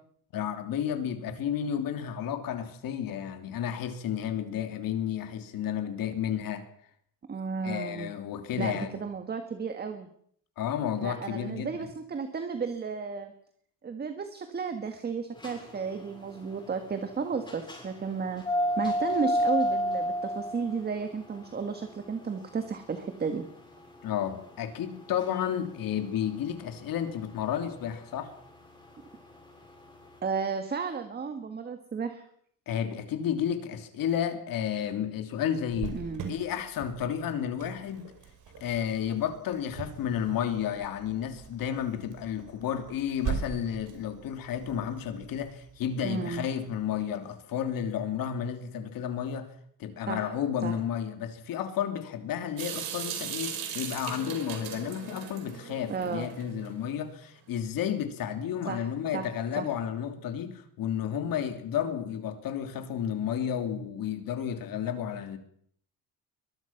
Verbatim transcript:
العربية بيبقى في بيني وبينها علاقة نفسية، يعني أنا أحس إن هي متضايقة مني، أحس إن أنا متضايق منها. آه آه وكده لا ده كده يعني. موضوع كبير قوي. اه، لا موضوع انا كبير بالنسبه لي بس جدا. ممكن اهتم بال ب- بس شكلها الداخلي شكلها الخارجي مظبوطه كده خلاص، بس لكن ما ما اهتمش قوي بال... بالتفاصيل دي زيك انت، ما شاء الله شكلك انت مكتسح في الحته دي. اه أكيد طبعا. بيجيلك أسئلة، أنت بتمرني سباحة صح؟ آه فعلا اه بمرة السباحه. آه، أكيد بيجيلك أسئلة. آه، سؤال زي امم إيه أحسن طريقة إن الواحد آه، يبطل يخاف من المية؟ يعني الناس دايما بتبقى الكبار، إيه مثلا لو طول حياته ما عامش قبل كده يبدأ يبقى امم خايف من المية. الأطفال اللي عمرها ما نزلت قبل كده المية تبقى صح مرعوبة من صح. المية. بس في أطفال بتحبها، اللي هي الأطفال مثلا إيه يبقى عندهم موهبة، إنما في أطفال بتخاف إن هي اه تنزل المية. إزاي بتساعديهم على إن هم صح صح يتغلبوا على صح. النقطة دي، وان هم يقدروا يبطلوا يخافوا من المية ويقدروا يتغلبوا على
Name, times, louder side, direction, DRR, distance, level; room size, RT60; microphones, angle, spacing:
voice 1, 0.3-6.6 7.6-9.0 10.6-11.9 24.0-28.3 32.7-36.0 36.3-38.1 38.6-49.5 49.8-65.4, left 9 dB, 65° left, 7 dB, 3.2 m, -32 dB
voice 2, 7.3-8.1 8.6-10.1 11.0-13.3 13.8-18.5 18.8-23.4 30.2-32.2 35.9-36.3 46.0-46.5 50.1-50.3 50.6-50.8 55.9-56.3 58.7-59.7, right 5 dB, 25° right, 8 dB, 1.7 m, -33 dB
sound 1, 15.3-30.1, equal, 10° left, 7.0 m, -33 dB
Cricket, 35.7-47.1, right 7 dB, 55° right, 5.2 m, -42 dB
Water tap faucet / Sink (filling or washing) / Drip, 52.6-56.7, right 9 dB, 90° right, 5.6 m, -38 dB
23.0 x 21.5 x 5.9 m, 0.65 s
cardioid pair, 155°, 37 cm